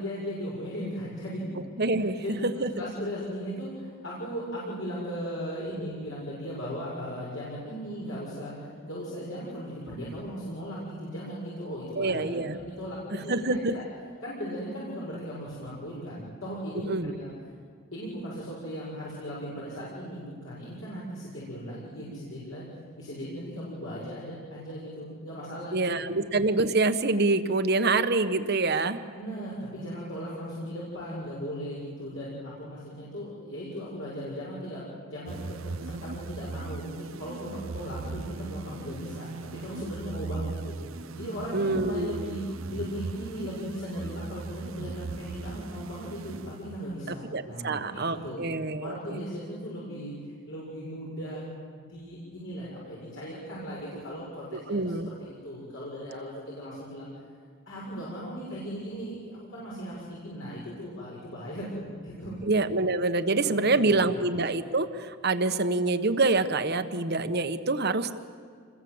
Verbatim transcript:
Dia dia diomelin kan jadi jadi pas udah selesai itu, aku aku bilang ke ini, bilang ke dia bahwa, eee, "Jangan ini, nggak usah nggak usah jangan begitu pergi kamu langsung nolak gitu, jangan gitu, oh itu Iya bahaya iya. untuk ditolak." Saya bilang, "Kan dengerin kan bukan berarti kamu harus ngelakuin kan, toh ini Mhm. bukannya ini bukan sesuatu yang harus dilakuin pada saat ini, bukan, ini kan nanti sekian bulan lagi, bisa jadi la bisa jadi nanti kamu ubah aja aja gitu, nggak masalah Iya, gitu." bisa negosiasi di kemudian hari gitu ya. Bener, tapi jangan tolak langsung di depan, nggak boleh gitu dan apa maksudnya tuh, ya itu aku belajar jangan tidak jangan terkesan kamu tidak mau, kalaupun kamu tolak tunjukkan bahwa kamu udah bisa, tapi kamu sebenarnya mau banget gitu. Jadi orang yang mulai Mmm. lebih lebih ini, lebih bisa nerima kalau kamu kelihatan caring banget sama papa itu, tapi kita nggak bisa Tapi nggak bisa, nah gitu. oke. Orang tuh biasanya tuh lebih lebih mudah di inilah, apa ya, dicairkanlah gitu kalau konteksnya itu Mhm. seperti itu. Kalau dari awal kita langsung bilang, "Ah, aku nggak mau nih kayak gini-gini, aku kan masih harus gini." Nah itu tuh, Kak, itu bahaya tuh, gitu. Iya, bener bener. Jadi sebenarnya bilang Iya. tidak itu ada seninya juga ya, Kak, ya, tidaknya itu harus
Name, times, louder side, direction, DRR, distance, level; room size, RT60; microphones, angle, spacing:
voice 1, 0.0-1.5 2.0-13.8 14.2-17.3 17.9-22.6 22.9-25.8 29.1-39.3 39.6-40.7 41.1-42.4 42.7-48.4 48.8-51.4 51.8-57.1 57.7-62.6 63.4-64.1, equal, 65° left, -6 dB, 6.7 m, -37 dB
voice 2, 1.8-2.2 2.4-2.7 12.0-12.6 13.3-13.7 16.9-17.1 25.7-29.0 41.5-42.2 47.1-49.2 54.5-55.1 62.4-68.1, right 3 dB, 50° right, 10 dB, 1.2 m, -26 dB
sound 1, 35.3-47.0, right 3 dB, 75° right, 0.8 m, -39 dB
28.0 x 22.0 x 8.0 m, 2.1 s
head